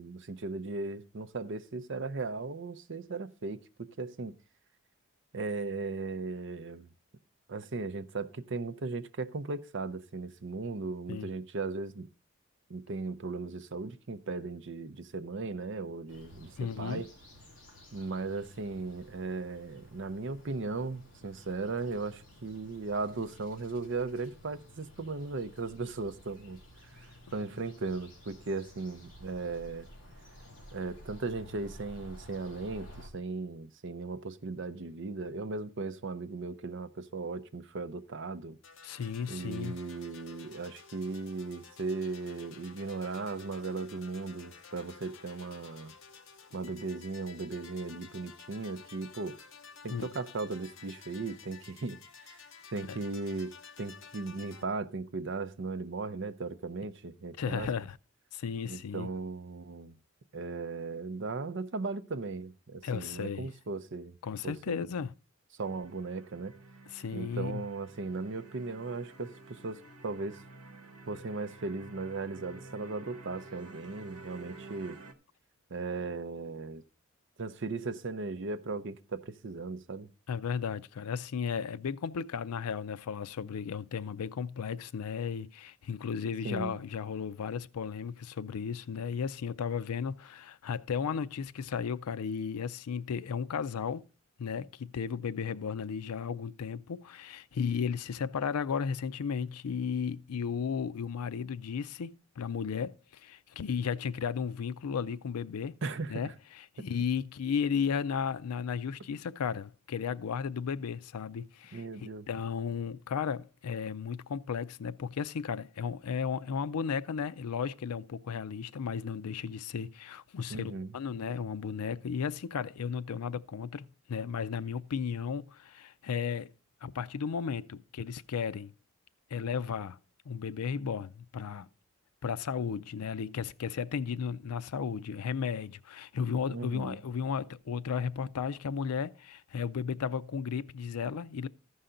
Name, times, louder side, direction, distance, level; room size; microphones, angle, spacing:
voice 1, 0.0-4.3 5.3-6.9 7.5-12.1 12.7-17.1 17.9-29.9 30.7-38.6 39.3-45.9 46.5-49.4 49.8-57.7 58.6-60.0 60.3-64.2 64.4-64.9 65.5-66.5 67.1-70.4 71.1-75.0 75.7-76.8 77.4-80.1 86.4-86.7 105.8-106.3 111.7-112.3 120.5-120.9 136.5-137.0, right 3 dB, 55° right, 0.6 m, -37 dB
sound 1, 16.1-33.1, left 1 dB, 35° left, 2.7 m, -53 dB
voice 2, 16.6-17.0 38.8-39.8 49.9-50.1 52.9-53.0 57.4-58.0 58.3-59.1 62.8-63.5 64.2-65.1 66.9-67.6 80.3-94.1 94.4-105.7 106.1-106.3 106.8-126.5 126.8-128.7 129.3-130.0 130.3-131.7 132.2-141.5, left 6 dB, 90° left, 0.4 m, -34 dB
sound 2, 38.6-54.6, left 6 dB, 60° left, 0.8 m, -52 dB
sound 3, 65.6-75.1, right 3 dB, 80° right, 1.0 m, -51 dB
14.5 x 5.6 x 3.7 m
head